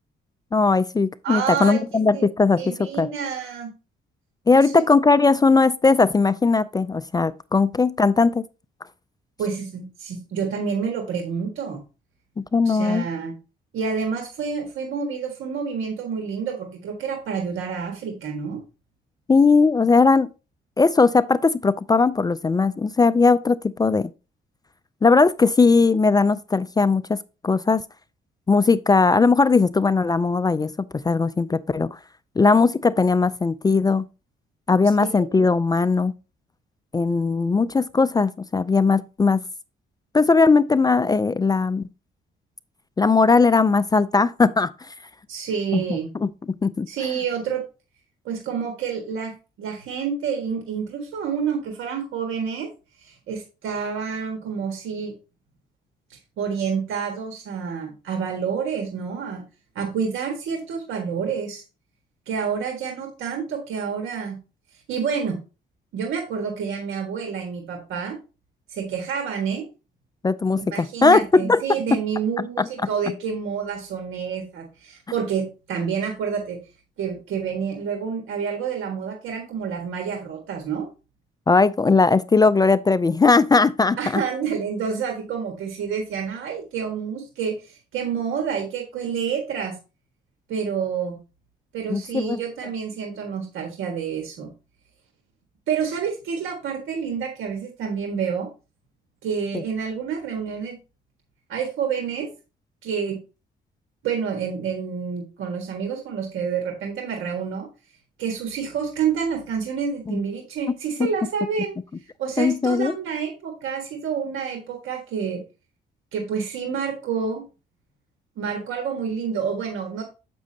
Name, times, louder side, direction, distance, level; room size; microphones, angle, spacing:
voice 1, 0.5-3.1 4.5-8.4 12.4-13.0 19.3-20.3 20.8-24.1 25.0-27.2 27.4-27.8 28.5-30.7 31.0-31.9 32.4-34.1 34.7-36.1 36.9-39.4 40.1-41.8 43.0-44.7 45.7-46.3 46.6-46.9 70.2-71.6 72.4-72.7 81.5-84.2 91.9-92.4 99.5-99.6 110.1-110.2 112.4-112.9, left 4 dB, 20° left, 0.3 m, -19 dB
voice 2, 1.2-1.8 2.1-2.2 2.6-3.7 4.5-4.8 9.4-11.8 12.6-13.3 13.7-18.6 35.0-35.3 45.3-46.1 46.9-47.6 48.2-52.7 53.0-55.1 56.1-59.4 59.7-61.6 62.3-64.4 64.9-65.4 65.9-68.2 68.7-69.7 70.7-76.6 77.0-80.9 84.0-89.8 90.5-91.2 91.7-94.5 95.7-98.5 99.2-100.8 101.5-102.3 102.8-103.2 104.0-107.7 108.2-111.7 112.2-115.4 116.1-117.4 118.4-120.0, right 6 dB, 80° right, 1.5 m, -28 dB
7.4 x 6.1 x 2.7 m
cardioid pair, 90°, 20 cm